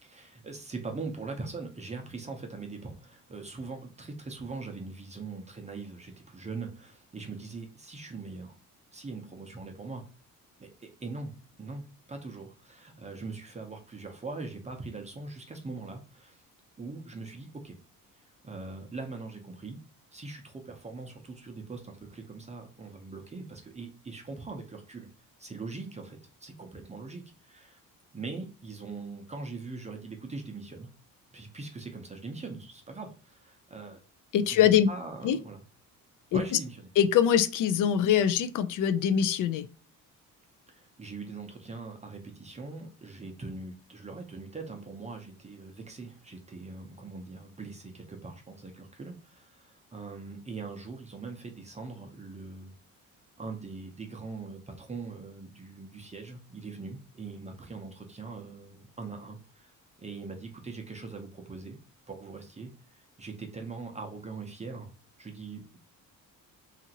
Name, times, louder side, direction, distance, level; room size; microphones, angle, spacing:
voice 1, 0.0-8.6 8.9-10.1 10.6-11.3 11.6-16.4 16.8-17.8 18.4-19.8 20.1-25.1 25.4-27.8 28.1-30.9 31.3-34.0 34.5-35.6 36.3-36.9 40.7-52.7 53.4-59.7 60.0-61.8 62.1-64.9 65.2-65.8, right 3 dB, 20° right, 0.6 m, -41 dB
voice 2, 34.3-34.9 35.2-35.4 36.3-36.4 37.0-39.7, left 9 dB, 65° left, 0.4 m, -23 dB
2.8 x 2.5 x 2.7 m
cardioid pair, 105°, 35 cm